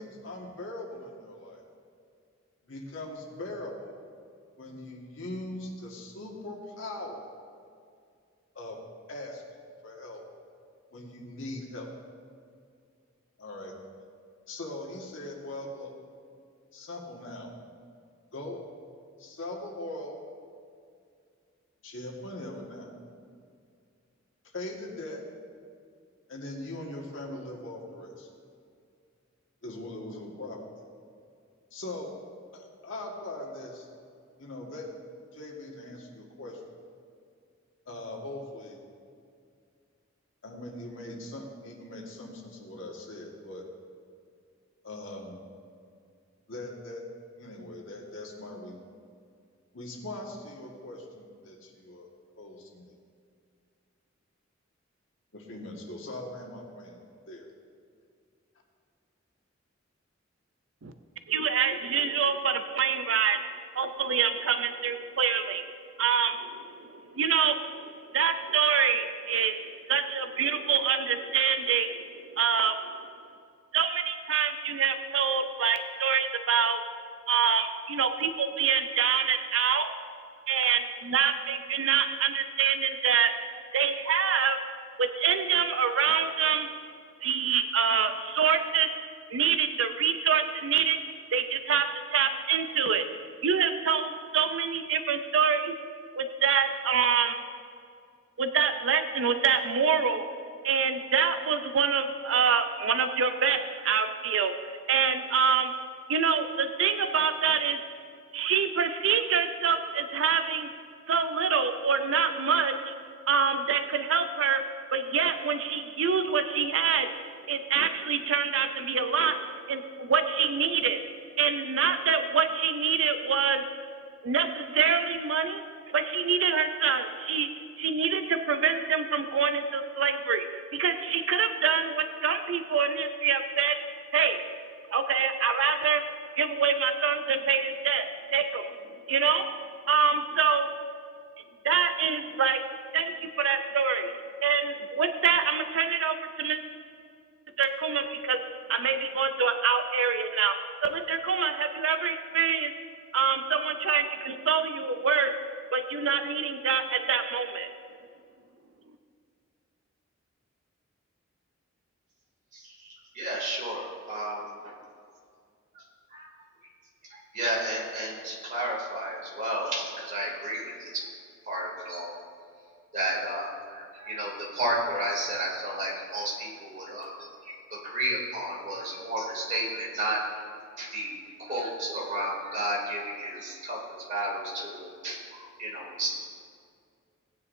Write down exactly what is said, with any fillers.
unbearable in your life becomes bearable when you use the superpower of asking for help when you need help. All right. So he said, well, look, simple now. Go sell the oil, she had plenty of it now, pay the debt, and then you and your family live off the rest. Is what it was a property. So I apply this, you know, that J B to answer your question. Uh, hopefully, I mean, you made some, you can make some sense of what I said, but um, that that anyway, that that's my re response to your question that you uh, posed to me a few minutes ago. So I'll land my plane there. Thank you as usual for the plane ride. Hopefully, I'm coming through clearly. Um, you know, that story is such a beautiful understanding of so many times you have told like stories about, um, you know, people being down and out and not you're not understanding that they have within them, around them, the uh, sources needed, the resources needed. They just have to tap into it. You have told so many different stories with that, um, with that lesson, with that moral, and that was one of uh, one of your best, I feel. And um, you know, the thing about that is, she perceived herself as having so little or not much um, that could help her, but yet when she used what she had, it actually turned out to be a lot in what she needed. And not that what she needed was necessarily money, but she needed her son. She she needed to prevent them from going into slavery, because she could have done what some people in history have said, hey, okay, I'd rather give away my sons than pay this debt. Take them, you know? Um, so that is like, thank you for that story. And with that, I'm going to turn it over to Mister Kuma, because I may be going to an out area now. So Mister Kuma, have you ever experienced um, someone trying to console you with words, but you not needing that at that moment? Yeah, sure. Um, yeah, and, and to clarify as well, because I agree with this part of it all, that, uh, you know, the part where I said I felt like most people would uh, agree upon was more of a statement, not the quotes around God giving his toughest battles to, you know,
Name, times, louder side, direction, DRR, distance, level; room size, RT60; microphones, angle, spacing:
voice 1, 0.0-1.6 2.6-4.0 4.6-7.3 8.5-8.8 9.1-9.4 9.8-10.2 10.9-11.9 13.4-13.7 14.5-15.9 16.7-17.5 18.3-18.6 19.2-20.2 21.8-22.9 24.5-25.2 26.3-28.3 29.6-30.6 31.7-32.1 32.5-33.9 34.4-34.9 35.3-36.6 37.8-38.8 40.4-43.6 44.8-45.4 46.5-47.0 47.4-48.8 49.7-52.9 55.3-57.4, left 1 dB, 80° left, -1 dB, 1.8 m, -40 dB
voice 2, 61.3-63.4 63.8-65.6 66.0-67.6 68.1-69.6 69.9-72.0 72.3-72.8 73.7-76.8 77.3-79.9 80.5-83.3 83.7-84.6 85.0-86.7 87.2-88.9 89.3-91.0 91.3-91.9 92.1-93.0 93.4-95.7 96.2-97.4 98.4-100.2 100.6-104.5 104.9-105.7 106.1-107.8 108.3-110.7 111.1-112.9 113.3-114.6 114.9-117.1 117.5-119.4 119.7-121.0 121.4-123.6 124.2-125.6 125.9-127.5 127.8-133.8 134.1-134.4 134.9-136.0 136.4-138.1 138.3-138.7 139.1-139.4 139.9-140.7 141.6-142.6 142.9-144.1 144.4-146.6 147.6-148.4 148.7-150.5 150.8-152.7 153.1-155.3 155.7-157.7, right 6 dB, 75° right, 8 dB, 0.6 m, -25 dB
voice 3, 162.5-162.9 163.1-164.7 165.7-165.8 166.1-166.3 167.1-171.0 171.5-172.1 172.9-180.2 180.8-181.1 181.4-183.8 184.1-186.1, right 1 dB, 40° right, -4 dB, 2.9 m, -32 dB
18.0 x 9.6 x 2.7 m, 2.3 s
head